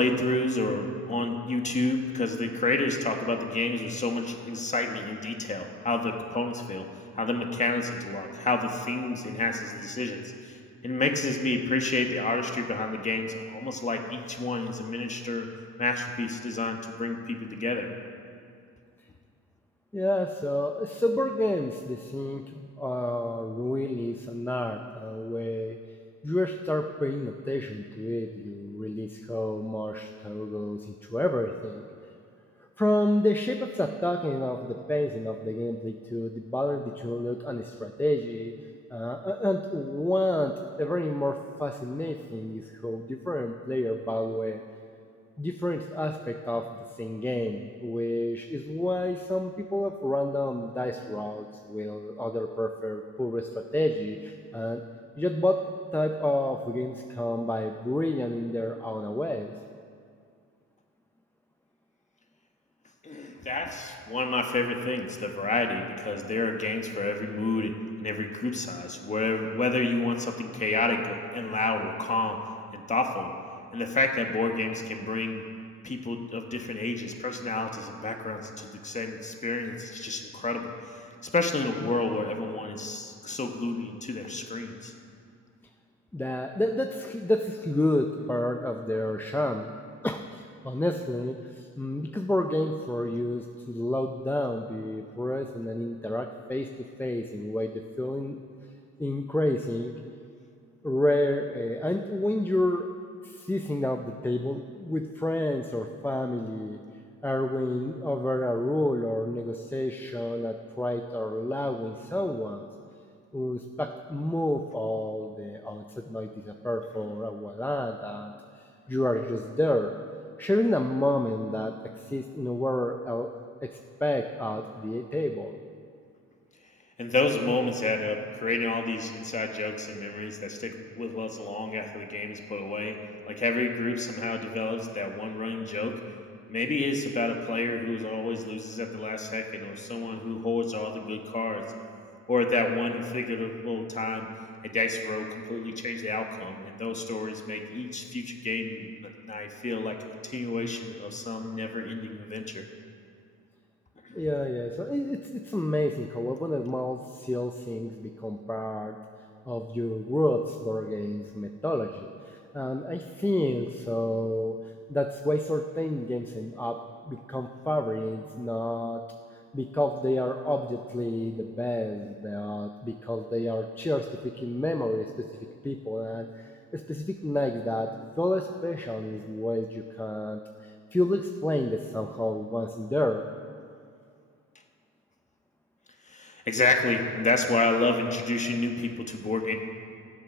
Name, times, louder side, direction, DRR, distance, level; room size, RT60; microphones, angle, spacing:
voice 1, 0.0-6.9 7.1-10.6 10.8-15.5 15.8-17.9 63.0-67.7 68.0-72.4 72.7-73.3 73.7-75.4 75.8-80.7 81.2-84.9 127.0-132.9 133.3-135.9 136.5-141.6 142.3-144.3 144.6-150.0 150.2-152.6 154.0-154.2 186.1-189.5, left 3 dB, 25° left, 4 dB, 1.3 m, -29 dB
voice 2, 19.9-25.8 26.2-31.8 32.8-38.5 38.9-44.6 45.4-54.8 55.2-59.5 86.1-89.8 90.0-98.4 99.0-99.9 100.8-102.9 103.2-106.8 107.2-112.7 113.3-119.9 120.4-123.3 123.6-125.6 154.1-159.0 159.5-169.0 169.5-177.9 178.2-183.3, left 1 dB, 5° left, 4 dB, 0.5 m, -30 dB
13.5 x 7.7 x 6.1 m, 2.2 s
cardioid pair, 90°, 30 cm